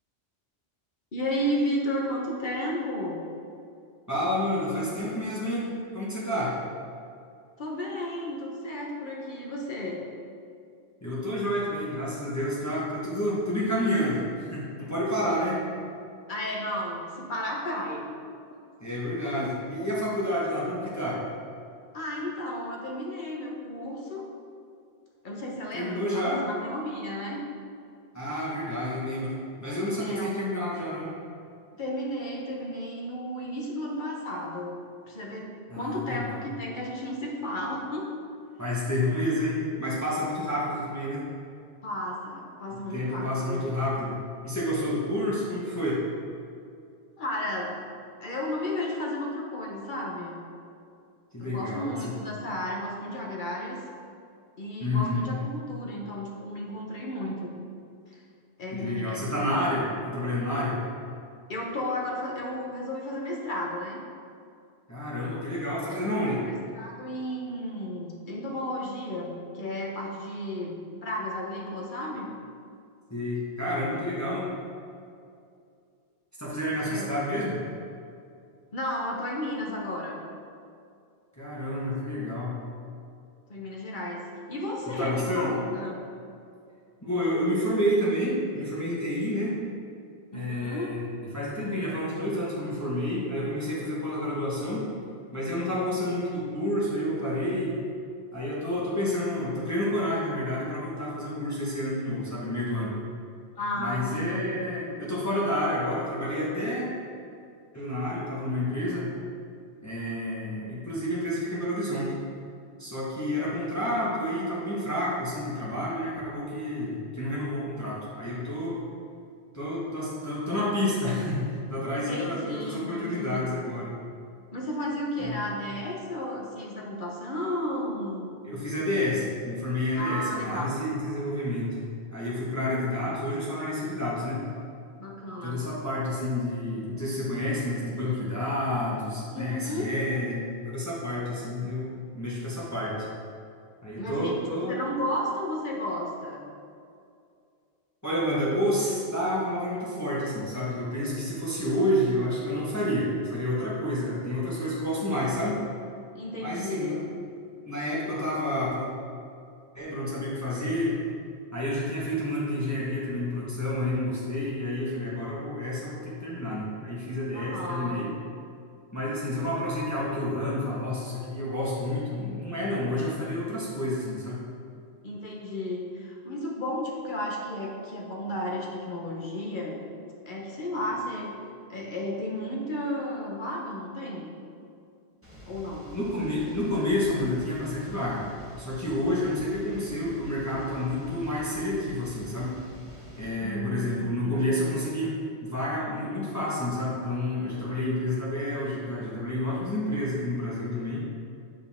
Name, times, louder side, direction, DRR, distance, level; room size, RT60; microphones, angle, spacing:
voice 1, 1.1-3.2 7.6-10.0 16.3-18.1 21.9-24.2 25.2-27.5 30.0-30.3 31.8-34.8 35.1-38.1 41.8-43.7 47.2-47.8 48.2-50.4 51.4-53.8 54.6-57.5 58.1-58.2 58.6-59.2 61.5-64.0 65.9-72.3 76.8-77.1 78.7-80.2 83.5-86.0 90.3-90.9 95.9-96.0 103.6-104.6 121.9-123.5 124.5-128.3 130.0-130.8 135.0-135.6 139.3-139.9 144.0-144.4 144.7-146.4 156.1-157.0 167.3-168.1 175.0-179.8 180.3-181.3 181.7-184.3 185.5-185.9 193.4-194.7, left 1 dB, 50° left, -1 dB, 1.0 m, -33 dB
voice 2, 4.1-5.7 5.9-6.5 11.0-15.6 18.8-21.2 25.7-26.4 28.1-29.3 29.6-31.1 35.7-36.4 38.6-41.2 42.9-44.2 44.4-46.0 51.3-52.1 54.8-55.2 58.7-60.8 64.9-66.4 73.1-74.5 76.4-77.6 81.4-82.6 84.9-85.5 87.0-89.6 90.3-91.0 91.3-94.9 95.3-97.8 98.3-102.9 103.8-106.9 107.7-109.1 109.8-112.1 112.8-118.8 119.5-123.9 125.2-125.4 128.4-131.8 132.1-134.4 135.4-141.9 142.1-143.1 143.8-144.8 148.0-155.6 156.4-157.0 157.7-158.9 159.7-161.0 161.5-168.1 168.9-174.4 185.9-188.3 188.6-192.6 193.2-195.2 195.4-201.0, left 1 dB, 15° left, -8 dB, 1.2 m, -29 dB
sound 1, 185.2-193.3, left 1 dB, 10° right, 1.2 m, -47 dB
7.9 x 4.9 x 3.5 m, 2.4 s
omnidirectional pair, 1.2 m